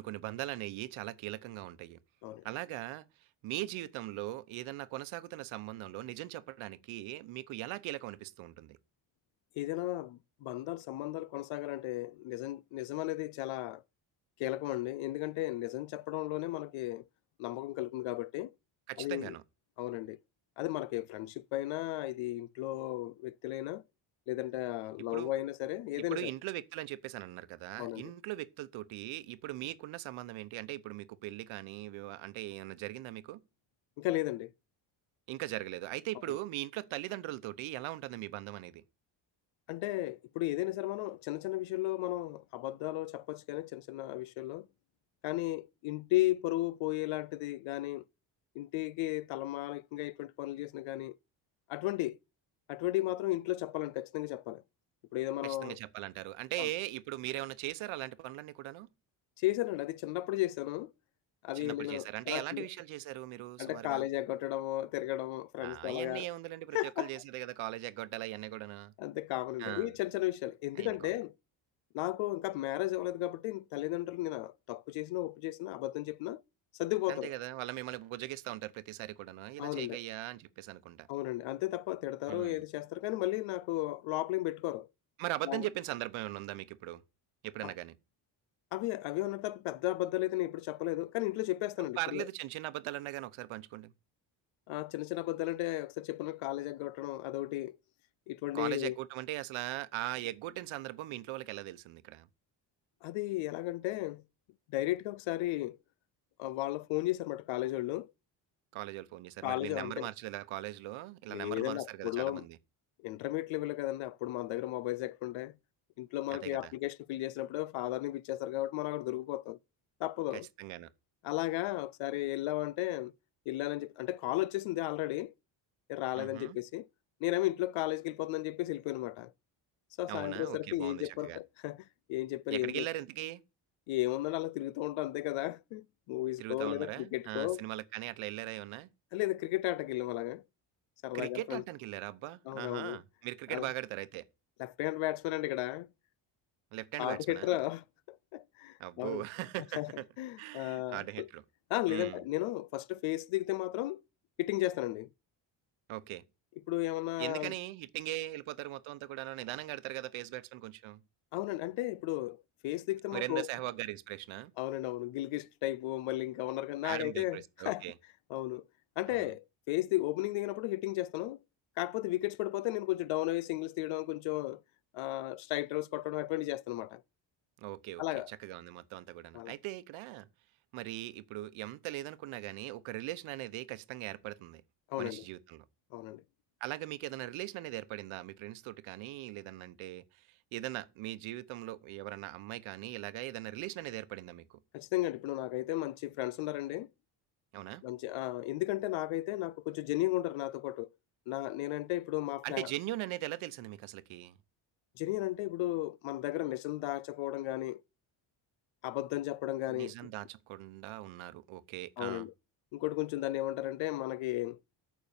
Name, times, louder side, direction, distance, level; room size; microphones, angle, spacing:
voice 1, 0.0-2.0 2.4-3.1 3.4-8.8 18.9-19.4 25.1-25.3 26.1-33.4 35.3-38.8 55.4-58.9 61.5-64.1 65.6-68.9 69.6-69.9 70.8-71.0 77.1-81.1 82.3-82.6 85.2-87.0 87.4-88.0 92.0-93.9 98.5-102.3 108.7-112.6 116.3-116.7 120.3-120.9 126.1-126.6 130.1-131.4 132.5-133.4 136.4-138.9 141.1-144.2 146.7-147.6 148.8-150.1 150.4-151.4 151.9-152.2 155.9-156.2 157.2-161.0 163.1-164.5 166.8-167.9 169.1-169.3 177.6-180.3 180.7-184.6 185.0-185.6 186.6-194.6 197.5-197.8 202.4-204.4 209.7-212.3, right 16 dB, 85° right, 1.0 m, -40 dB
voice 2, 9.6-13.8 14.4-17.0 17.4-18.5 19.0-19.3 19.8-20.2 20.6-23.8 24.3-26.3 27.8-28.0 34.0-34.5 39.7-44.7 45.2-48.0 48.6-51.2 51.7-52.2 52.7-54.6 55.1-55.8 56.6-56.7 59.4-60.9 61.4-62.7 63.6-66.3 66.7-67.1 69.0-71.3 71.9-76.4 76.8-77.3 79.6-80.0 81.1-84.9 85.4-85.7 87.6-87.7 88.7-92.3 94.7-97.8 98.3-98.9 103.0-104.2 104.7-105.8 106.4-108.1 109.4-110.1 111.3-112.4 113.0-115.5 116.0-119.6 120.0-120.5 121.2-123.1 123.5-125.3 125.9-126.9 127.2-129.3 130.0-131.8 132.1-132.9 133.9-137.6 139.1-140.4 141.0-141.6 142.5-143.0 143.5-143.7 144.6-145.9 147.0-149.2 149.8-149.9 150.2-151.3 151.7-154.0 154.4-155.1 156.7-157.5 161.3-162.4 162.6-163.5 164.6-167.8 168.3-168.6 169.0-171.4 171.8-174.6 174.9-177.0 178.0-178.3 179.3-179.5 184.9-185.2 185.9-186.2 194.7-196.9 197.8-200.9 201.3-202.7 205.0-207.8 208.8-209.9 212.0-212.3 212.7-214.6, left 17 dB, 85° left, 0.6 m, -34 dB
9.3 x 6.3 x 7.0 m
cardioid pair, 130°, 46 cm